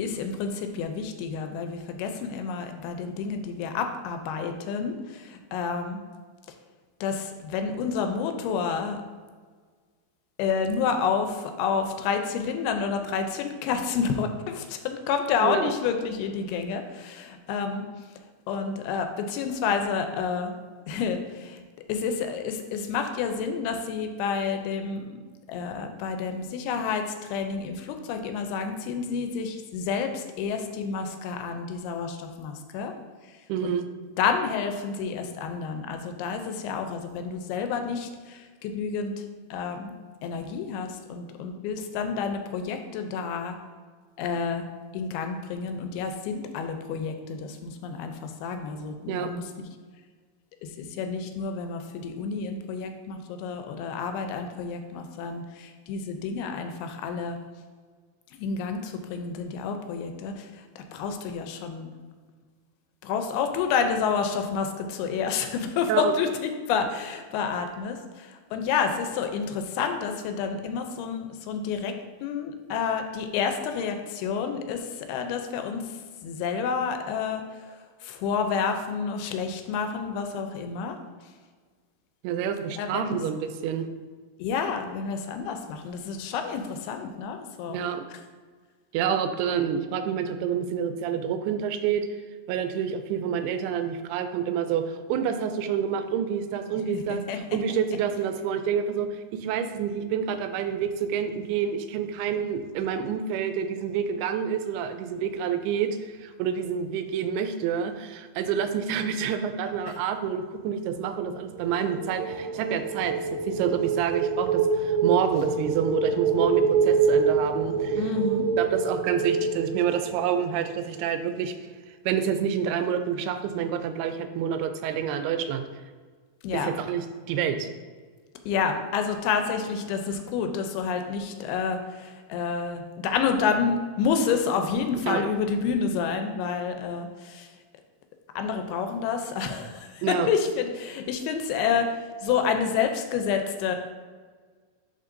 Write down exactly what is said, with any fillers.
ist im Prinzip ja wichtiger, weil wir vergessen immer bei den Dingen, die wir abarbeiten, dass wenn unser Motor nur auf, auf drei Zylindern oder drei Zündkerzen läuft, dann kommt er auch nicht wirklich in die Gänge. Und äh, beziehungsweise äh, es, ist, es, es macht ja Sinn, dass Sie bei dem, äh, bei dem Sicherheitstraining im Flugzeug immer sagen, ziehen Sie sich selbst erst die Maske an, die Sauerstoffmaske. Mhm. Und dann helfen Sie erst anderen. Also da ist es ja auch, also wenn du selber nicht genügend äh, Energie hast und, und willst dann deine Projekte da äh, in Gang bringen, und ja, es sind alle Projekte, das muss man einfach sagen. Also ja. man muss nicht, es ist ja nicht nur, wenn man für die Uni ein Projekt macht oder, oder Arbeit ein Projekt macht, sondern diese Dinge einfach alle in Gang zu bringen, sind ja auch Projekte. Da brauchst du ja schon, brauchst auch du deine Sauerstoffmaske zuerst, bevor ja. du dich be- beatmest. Und ja, es ist so interessant, dass wir dann immer so, so einen direkten, äh, die erste Reaktion ist, äh, dass wir uns selber äh, vorwerfen, schlecht machen, was auch immer. Ja, selbst bestrafen so ein bisschen. Ja, wenn wir es anders machen, das ist schon interessant, ne? So. Ja. Ja, auch ob da dann, ich frage mich manchmal, ob da so ein bisschen der soziale Druck hintersteht, weil natürlich auch viel von meinen Eltern dann die Frage kommt immer so, und was hast du schon gemacht, und wie ist das, und wie ist das, und wie stellst du das und das vor? Und ich denke einfach so, ich weiß es nicht, ich bin gerade dabei, den Weg zu gehen, ich kenne keinen in meinem Umfeld, der diesen Weg gegangen ist oder diesen Weg gerade geht oder diesen Weg gehen möchte. Also lass mich da bitte einfach gerade mal atmen und gucken, wie ich das mache, und das alles bei meiner Zeit. Ich habe ja Zeit, es ist jetzt nicht so, als ob ich sage, ich brauche das morgen, das Visum, oder ich muss morgen den Prozess zu Ende haben. Mhm. Ich glaube, das ist auch ganz wichtig, dass ich mir immer das vor Augen halte, dass ich da halt wirklich, wenn es jetzt nicht in drei Monaten geschafft ist, mein Gott, dann bleibe ich halt einen Monat oder zwei länger in Deutschland. Ja. Das ist jetzt auch nicht die Welt. Ja, also tatsächlich, das ist gut, dass du halt nicht äh, äh, dann und dann muss es auf jeden Fall ja. über die Bühne sein, weil äh, andere brauchen das. Ja. Ich finde ich finde es äh, so eine selbstgesetzte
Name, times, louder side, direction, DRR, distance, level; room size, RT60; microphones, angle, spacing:
voice 1, 0.0-6.0 7.0-9.0 10.4-17.8 18.5-20.5 20.9-21.6 21.9-25.2 25.5-32.9 33.6-33.7 34.2-39.2 39.5-39.9 40.2-43.6 44.2-44.7 44.9-49.4 50.6-57.4 58.3-61.9 63.0-72.0 72.2-81.0 82.8-83.1 84.4-87.8 88.1-88.2 96.7-97.4 117.9-118.5 126.4-126.7 128.5-137.5 138.4-143.8, left 6 dB, 85° left, 6 dB, 2.6 m, -29 dB
voice 2, 33.5-33.8 49.1-49.3 65.9-66.1 82.2-83.8 87.7-88.1 88.9-92.1 92.5-97.2 97.5-113.2 113.5-118.0 118.6-121.5 122.1-125.6 126.6-127.7 135.1-135.2 140.0-140.3, right 8 dB, 90° right, 8 dB, 2.5 m, -28 dB
sound 1, 111.5-120.5, right 5 dB, 70° right, 2.7 m, -26 dB
10.5 x 4.0 x 2.6 m, 1.5 s
omnidirectional pair, 4.4 m